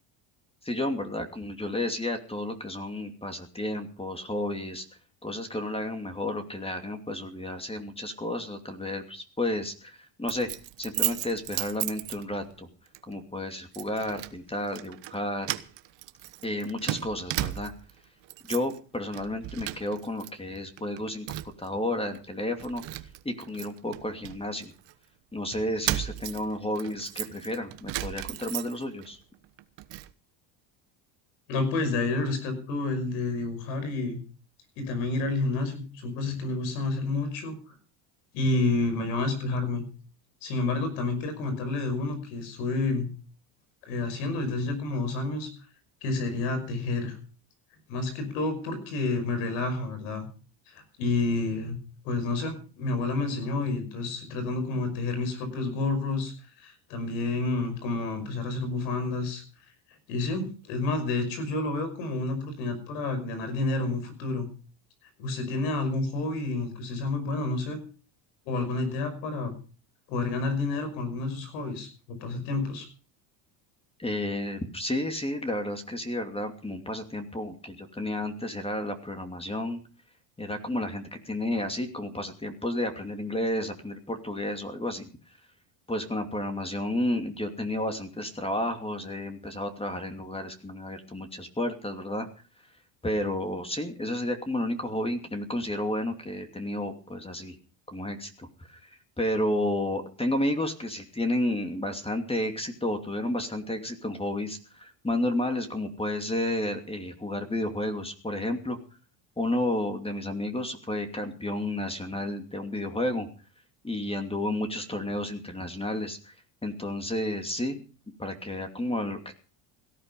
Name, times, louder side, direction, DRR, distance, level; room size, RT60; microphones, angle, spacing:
voice 1, 0.6-4.8 5.2-10.5 10.8-12.7 13.1-15.5 16.4-17.7 18.4-21.3 21.6-22.8 23.2-24.7 25.3-29.2 74.0-79.8 80.4-85.4 85.9-92.3 93.0-97.6 97.9-108.8 109.4-113.3 113.8-116.3 116.6-117.8 118.2-119.3, left 1 dB, 10° left, 6 dB, 2.7 m, -31 dB
Keys jangling, 10.3-12.6 12.9-13.1 13.7-14.4 14.7-15.1 15.4-17.9 18.2-18.8 19.1-20.3 20.6-21.7 22.1-22.2 22.6-24.9 25.5-29.1 29.4-30.1, right 15 dB, 60° right, 1.3 m, -35 dB
voice 2, 31.5-34.2 34.8-37.6 38.3-39.9 40.4-43.1 43.9-45.5 46.0-47.2 47.9-50.3 50.7-51.8 52.0-56.3 56.6-59.4 60.1-64.5 65.2-67.8 68.5-69.5 70.1-72.9, left 3 dB, 90° left, 8 dB, 5.7 m, -29 dB
17.5 x 12.5 x 5.4 m, 0.38 s
supercardioid pair, 95°, 50 cm